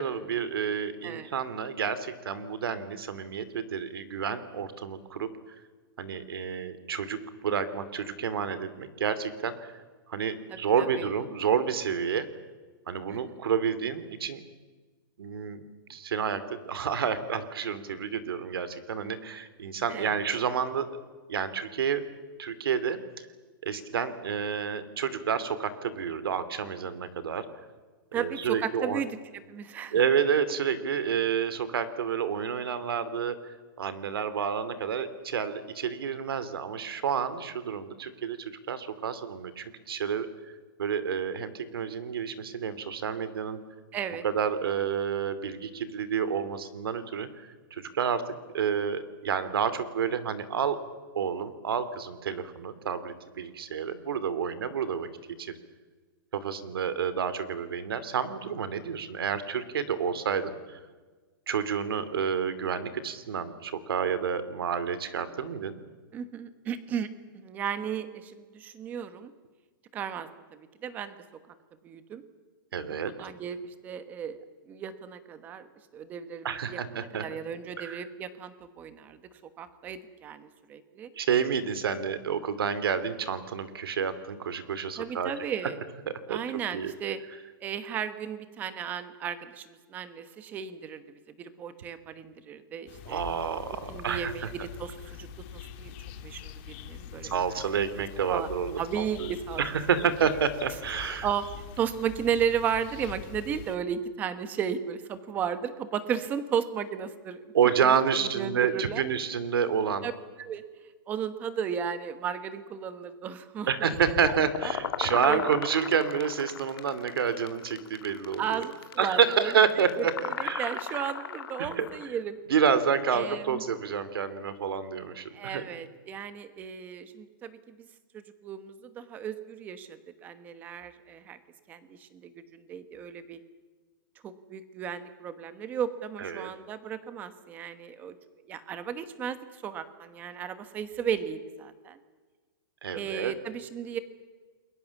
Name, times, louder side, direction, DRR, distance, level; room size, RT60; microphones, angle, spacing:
voice 1, 0.0-5.3 6.0-9.7 10.1-12.3 12.9-14.4 15.2-15.6 15.9-20.9 21.3-22.0 22.4-23.0 23.6-27.4 28.1-29.0 29.9-33.4 33.8-40.3 40.8-43.6 44.2-47.3 47.7-48.2 48.5-50.8 51.1-55.1 55.4-55.5 56.3-60.8 61.5-65.8 72.7-73.3 76.4-77.4 77.8-78.1 81.1-85.3 86.1-86.4 86.7-86.9 93.1-94.5 97.2-99.3 99.6-101.3 107.5-110.1 113.7-118.6 119.0-121.0 121.6-121.9 122.5-125.6 136.2-136.5 142.8-143.3, right 7 dB, 75° right, 13 dB, 2.8 m, -29 dB
voice 2, 10.5-11.1 13.1-13.2 19.9-20.2 28.1-29.2 29.5-30.0 43.9-44.2 66.1-67.1 67.3-69.3 69.9-71.2 71.8-72.2 73.1-74.4 74.7-75.7 75.9-79.2 79.6-81.1 85.0-85.8 86.3-87.2 87.6-91.0 91.4-93.2 93.9-95.9 96.2-97.6 98.3-98.5 98.8-99.6 101.2-101.4 101.8-107.4 108.3-109.0 110.0-110.1 110.4-110.6 111.1-114.4 114.6-114.7 115.0-115.4 118.4-119.5 120.4-122.4 123.1-123.6 125.3-127.9 128.1-131.4 131.7-133.4 134.2-138.2 138.5-142.0 142.9-144.0, right 8 dB, 15° right, 12 dB, 1.2 m, -34 dB
sound 1, 92.9-103.8, left 9 dB, 30° left, 1.5 m, -44 dB
sound 2, 113.9-122.1, left 8 dB, 75° left, 1.9 m, -36 dB
29.5 x 22.0 x 7.2 m, 1.4 s
hypercardioid pair, 175°, 12 cm